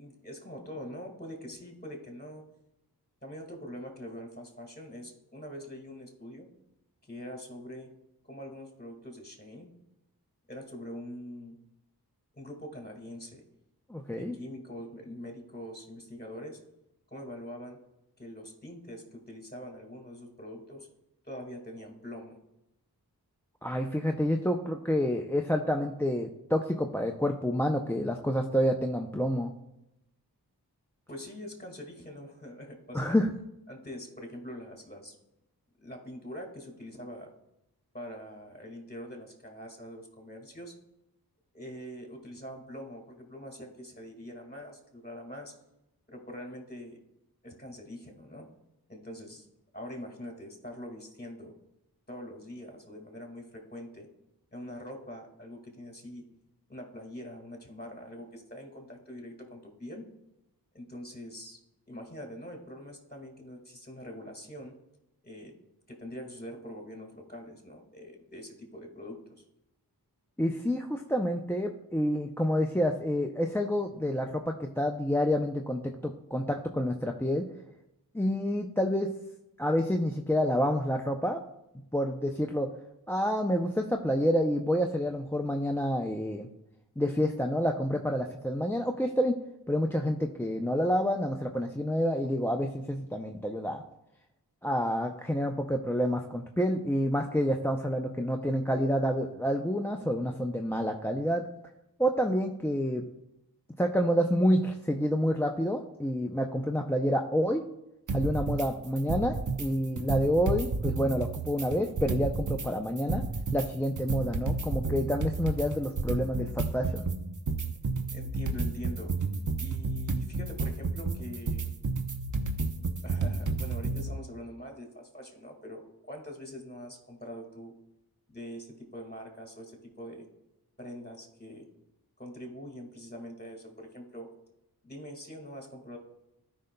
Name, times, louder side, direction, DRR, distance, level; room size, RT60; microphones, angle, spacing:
voice 1, 0.0-2.4 3.2-6.5 7.0-7.9 8.3-9.7 10.5-11.6 12.3-13.4 14.1-16.6 17.1-17.8 18.2-20.9 21.2-22.4 31.1-33.2 33.7-35.1 35.8-37.3 37.9-40.7 41.5-45.5 46.1-47.0 47.4-48.5 48.9-49.5 49.7-51.5 52.1-54.1 54.5-56.3 56.7-60.1 60.7-61.6 61.9-64.7 65.2-65.5 65.9-69.4 118.1-119.1 119.6-121.7 123.0-127.7 128.3-130.3 130.8-131.7 132.2-134.3 134.8-136.0, equal, 25° left, 2 dB, 1.9 m, -44 dB
voice 2, 13.9-14.3 23.6-29.5 32.9-33.3 70.4-77.5 78.1-79.1 79.6-81.4 81.9-82.7 83.1-86.5 87.0-89.4 89.7-93.8 94.6-101.4 102.0-103.0 103.8-107.6 108.1-113.3 113.5-117.1, equal, 5° left, 3 dB, 0.5 m, -28 dB
Game lobby screen background music, 108.1-108.7 109.0-109.7 110.0-112.7 113.0-124.1, right 3 dB, 50° right, 0.8 m, -31 dB
13.0 x 5.3 x 2.2 m, 0.87 s
wide cardioid pair, 40°, 39 cm